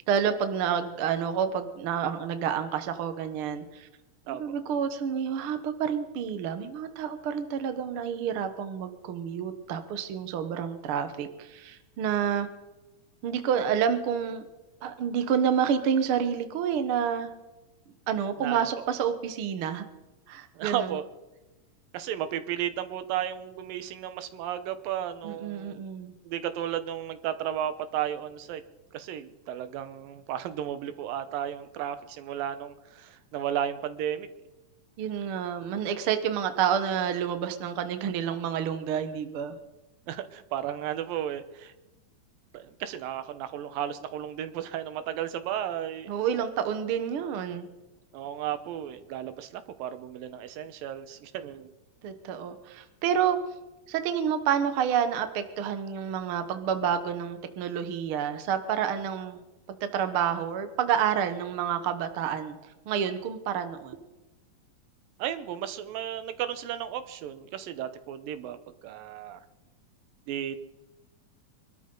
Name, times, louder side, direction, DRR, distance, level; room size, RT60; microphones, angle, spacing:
voice 1, 0.0-3.9 4.3-12.5 13.2-14.5 14.8-17.3 18.1-19.8 20.3-21.0 25.2-26.1 35.0-39.5 46.1-47.7 52.0-53.4 53.9-59.4 59.8-62.6 62.8-64.0, right 8 dB, 65° right, 9 dB, 1.4 m, -29 dB
voice 2, 20.6-21.0 21.9-25.8 26.2-28.6 28.9-34.3 40.1-41.7 42.5-46.1 48.1-51.7 65.2-68.6 68.8-69.4 70.3-70.6, right 10 dB, 85° right, 11 dB, 2.6 m, -34 dB
24.5 x 13.0 x 3.8 m, 1.0 s
omnidirectional pair, 3.9 m